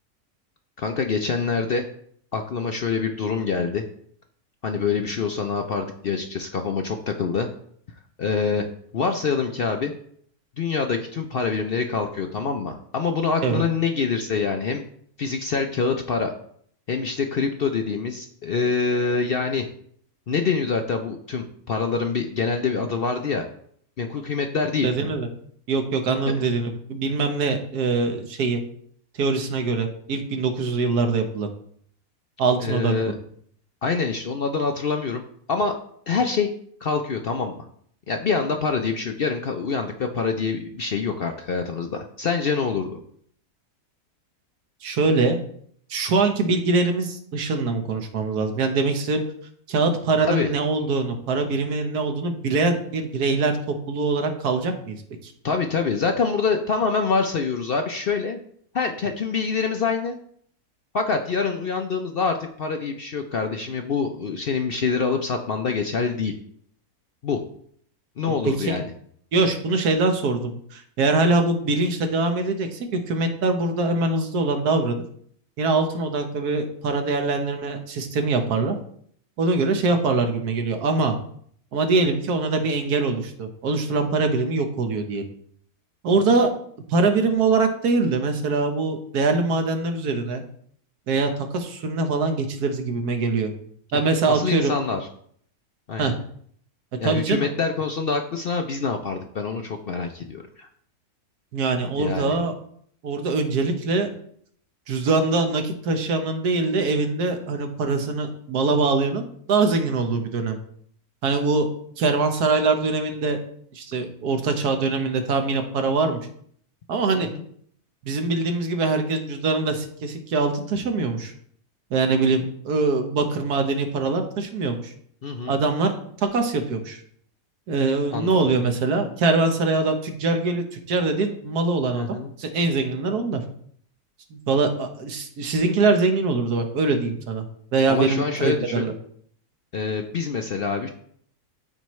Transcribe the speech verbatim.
Kanka geçenlerde aklıma şöyle bir durum geldi. Hani böyle bir şey olsa ne yapardık diye açıkçası kafama çok takıldı. Ee, varsayalım ki abi dünyadaki tüm para birimleri kalkıyor, tamam mı? Ama bunu aklına Evet. ne gelirse, yani hem fiziksel kağıt para hem işte kripto dediğimiz ee, yani ne deniyordu, hatta bu tüm paraların bir genelde bir adı vardı ya, menkul kıymetler değil. Dediğine de. Yok yok anladım dediğini. Bilmem ne e, şeyi teorisine göre ilk bin dokuz yüzlü yıllarda yapılan altın Ee, odaklı. aynen, işte onun adını hatırlamıyorum. Ama her şey kalkıyor, tamam mı? Ya bir anda para diye bir şey yok. Yarın ka- uyandık ve para diye bir şey yok artık hayatımızda. Sence ne olurdu? Şöyle şu anki bilgilerimiz ışığında mı konuşmamız lazım? Yani demek istediğim kağıt paranın ne Tabii. olduğunu, para biriminin ne olduğunu bilen bir bireyler topluluğu olarak kalacak mıyız peki? Tabii tabii. Zaten burada tamamen varsayıyoruz abi. Şöyle, her, te- tüm bilgilerimiz aynı. Fakat yarın uyandığımızda artık para diye bir şey yok kardeşim. E, Bu senin bir şeyleri alıp satmanda geçerli değil. Bu. Ne olurdu Peki, yani? Yoş bunu şeyden sordum. Eğer hala bu bilinçle devam edeceksek hükümetler burada hemen hızlı olan davranır. Yine altın odaklı bir para değerlendirme sistemi yaparlar. Ona göre şey yaparlar gibime geliyor. Ama ama diyelim ki ona da bir engel oluştu. Oluşturulan para birimi yok oluyor diyelim. Orada para birimi olarak değil de mesela bu değerli madenler üzerine veya takas usulüne falan geçiliriz gibime geliyor. Ben mesela Asıl atıyorum. insanlar. Aynen. Heh, e, Yani tabii canım. hükümetler konusunda haklısın ama biz ne yapardık? Ben onu çok merak ediyorum ya. Yani Yani orada orada öncelikle cüzdanda nakit taşıyanın değil de evinde hani parasını bala bağlayanın daha zengin olduğu bir dönem. Hani bu kervansaraylar döneminde işte Orta Çağ döneminde tam yine para varmış. Ama hani bizim bildiğimiz gibi herkes cüzdanında sikke sikke altın taşımıyormuş. Yani ne bileyim e, bakır madeni paralar taşımıyormuş. hı hı, Adamlar takas yapıyormuş. Ee, Ne anladım. oluyor mesela? Kervansaraya adam tüccar geliyor. Tüccar dediğin malı olan Hı hı. adam. İşte en zenginler onlar. Valla sizinkiler zengin olurdu bak öyle diyeyim sana. Veya Ama şu an benim şöyle kayınpederler. düşün. Ee, biz mesela abi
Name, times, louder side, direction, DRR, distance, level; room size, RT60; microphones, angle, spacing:
voice 1, 0.8-1.8 2.3-3.8 4.6-7.5 8.2-8.7 8.9-9.9 10.6-14.8 15.2-16.3 16.9-19.6 20.3-23.5 24.0-24.9 32.6-33.1 33.8-35.2 35.5-35.8 36.1-36.5 36.8-37.7 38.1-43.0 50.2-50.5 55.4-58.4 58.7-60.2 60.9-66.3 67.2-67.4 68.2-68.9 94.3-95.1 95.9-96.2 97.0-100.7 102.0-102.3 117.1-117.5 125.2-125.6 128.1-128.6 131.9-132.3 137.9-138.9 139.7-140.9, left 5 dB, 60° left, 5 dB, 0.6 m, -25 dB
voice 2, 24.8-25.3 25.7-28.6 29.2-31.5 32.4-32.9 44.8-45.4 45.9-49.2 49.7-55.0 55.2-55.3 68.2-68.8 69.3-74.9 75.6-78.8 79.4-81.1 81.7-85.2 86.0-86.5 86.9-90.4 91.1-93.5 93.9-94.7 96.0-96.1 97.0-97.5 101.5-102.5 103.0-104.1 104.9-110.6 111.2-111.7 112.0-113.4 113.7-116.2 116.9-117.3 118.0-121.3 121.9-124.9 125.5-125.9 126.2-127.0 127.7-132.1 132.4-133.4 134.3-137.4 137.7-138.9, right 3 dB, 90° right, 5 dB, 1.6 m, -23 dB
12.5 x 4.6 x 3.1 m, 0.63 s
omnidirectional pair, 1.6 m